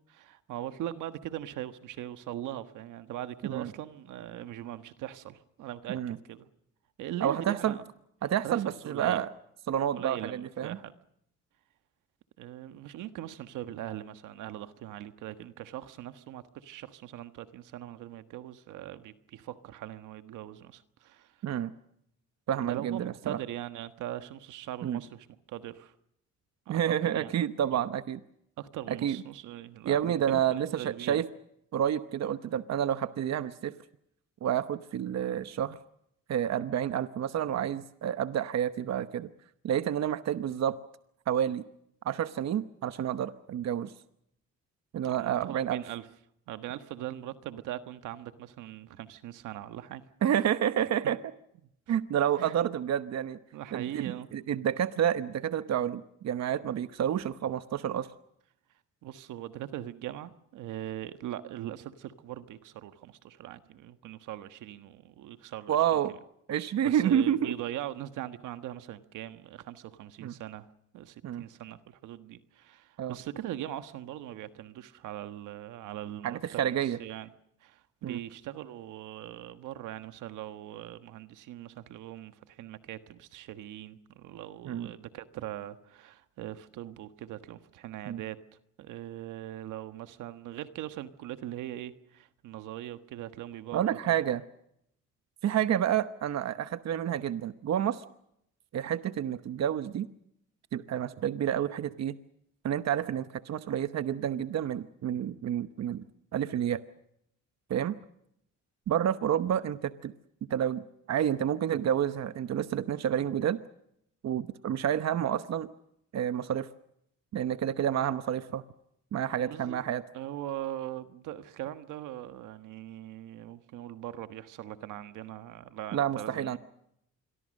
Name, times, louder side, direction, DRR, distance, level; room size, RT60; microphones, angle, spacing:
voice 1, 0.0-6.0 6.3-6.5 7.0-7.8 8.4-9.2 9.9-10.9 12.4-21.4 22.6-25.9 26.7-27.3 28.6-30.0 30.3-31.2 45.0-46.1 46.5-50.0 51.9-52.0 52.4-52.6 53.5-54.3 59.0-65.8 66.8-70.7 70.9-77.3 77.6-88.4 88.8-93.8 94.1-94.2 119.4-119.8 120.1-126.6, right 13 dB, 85° right, 11 dB, 1.5 m, -41 dB
voice 2, 7.2-7.8 8.2-9.3 9.7-10.8 21.4-21.7 22.5-23.4 24.8-25.0 26.7-28.2 28.9-29.2 29.8-31.3 31.7-33.7 34.4-35.8 36.3-39.3 39.6-40.8 41.3-41.6 42.0-43.9 44.9-45.8 50.2-51.2 51.9-53.4 53.7-58.1 65.7-66.1 66.5-67.5 70.2-70.3 71.2-71.4 73.0-73.2 76.2-77.0 78.0-78.2 84.6-84.9 88.1-88.2 93.7-94.4 95.4-98.0 98.7-100.1 100.7-102.2 102.6-106.0 106.3-106.8 107.7-108.0 108.9-110.1 110.5-113.6 114.2-115.7 116.1-116.7 117.3-118.6 119.1-120.0 125.9-126.6, right 10 dB, 60° right, 12 dB, 1.0 m, -29 dB
27.0 x 23.0 x 6.5 m, 0.76 s
cardioid pair, 90°, 30 cm